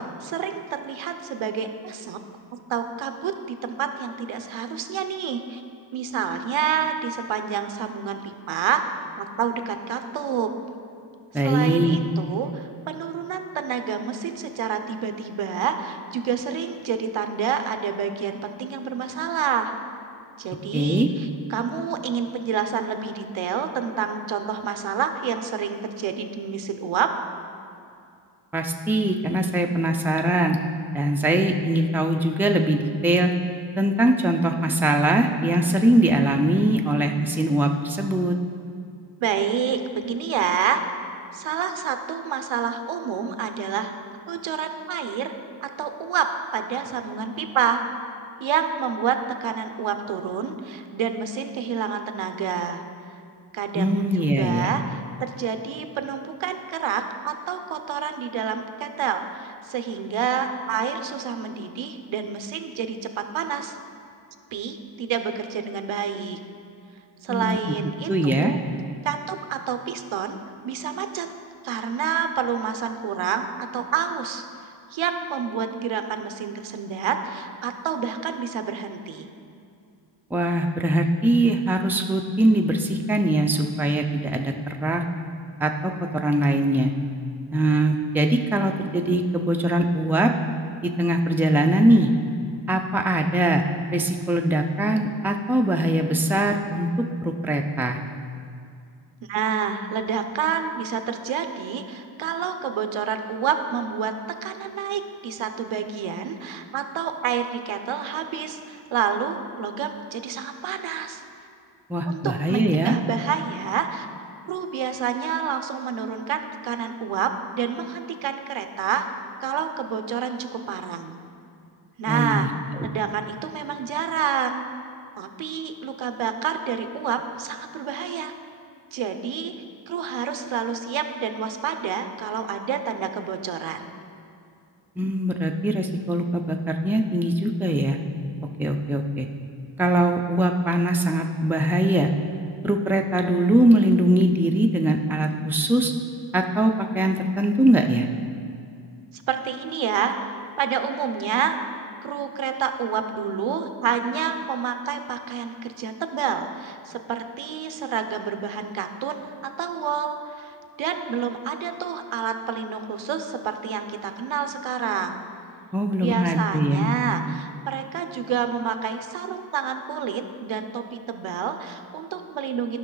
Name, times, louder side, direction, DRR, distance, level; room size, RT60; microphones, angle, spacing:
voice 1, 0.0-2.2 2.7-5.6 5.9-8.8 9.2-10.5 11.4-19.7 20.4-27.1 39.2-40.8 41.3-44.0 44.3-45.3 45.6-47.8 48.4-52.8 53.5-63.8 64.5-66.4 67.2-68.6 69.0-70.4 70.6-71.3 71.6-74.4 74.9-79.3 99.3-104.1 104.4-111.2 112.1-114.1 114.5-119.1 119.4-121.2 122.0-122.5 122.8-124.6 125.2-128.3 128.9-129.5 129.9-133.9 149.3-150.3 150.6-151.6 152.0-165.2 166.0-172.8, right 8 dB, 85° right, 8 dB, 0.8 m, -28 dB
voice 2, 11.3-12.0 20.7-21.1 28.5-30.6 30.9-33.3 33.8-38.3 53.7-54.7 67.3-67.6 68.1-68.5 80.3-85.0 85.6-86.9 87.5-90.3 90.8-92.1 92.7-93.6 93.9-96.9 97.2-98.0 111.9-112.9 122.1-122.5 122.8-122.9 135.0-138.0 138.6-139.3 139.8-142.1 142.6-145.9 146.3-148.1 165.7-166.9, right 1 dB, 5° right, 3 dB, 0.5 m, -22 dB
13.5 x 5.8 x 3.9 m, 2.4 s
cardioid pair, 120°, 46 cm